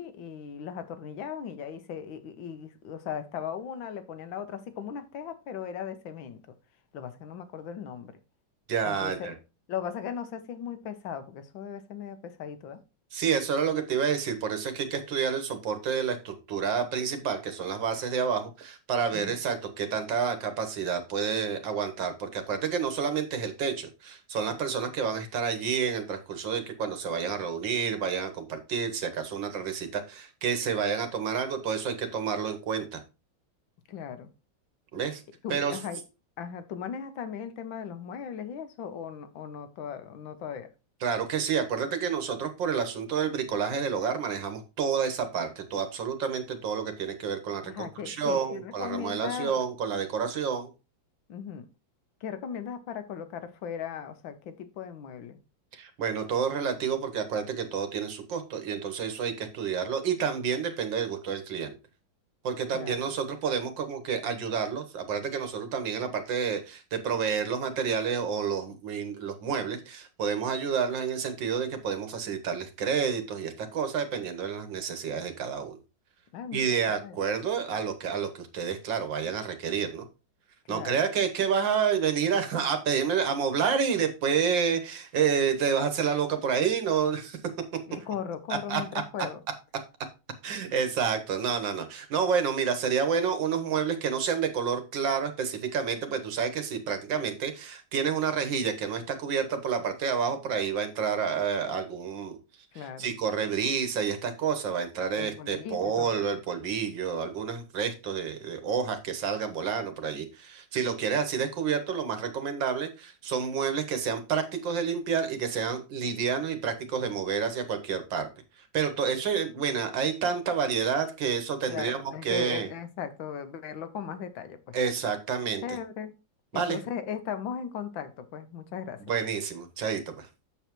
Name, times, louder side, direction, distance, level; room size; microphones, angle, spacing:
voice 1, 0.0-6.4 6.9-8.1 8.8-9.4 9.7-12.8 19.1-19.4 33.9-34.3 35.4-36.0 36.4-40.7 47.6-49.7 51.3-51.7 52.2-55.4 62.7-62.9 76.3-77.2 80.7-81.0 87.9-89.4 102.7-103.1 105.1-106.2 121.7-124.8 125.6-126.1 126.5-129.1, left 8 dB, 90° left, 1.7 m, -37 dB
voice 2, 8.7-9.3 13.1-33.0 34.9-35.2 35.5-35.8 41.0-50.7 55.7-61.8 62.4-75.8 76.5-80.0 80.7-87.4 88.5-88.8 90.4-102.4 102.8-118.3 118.7-122.7 124.7-125.6 126.5-126.8 129.0-130.3, right 6 dB, 75° right, 1.9 m, -29 dB
7.6 x 7.1 x 3.0 m
omnidirectional pair, 2.0 m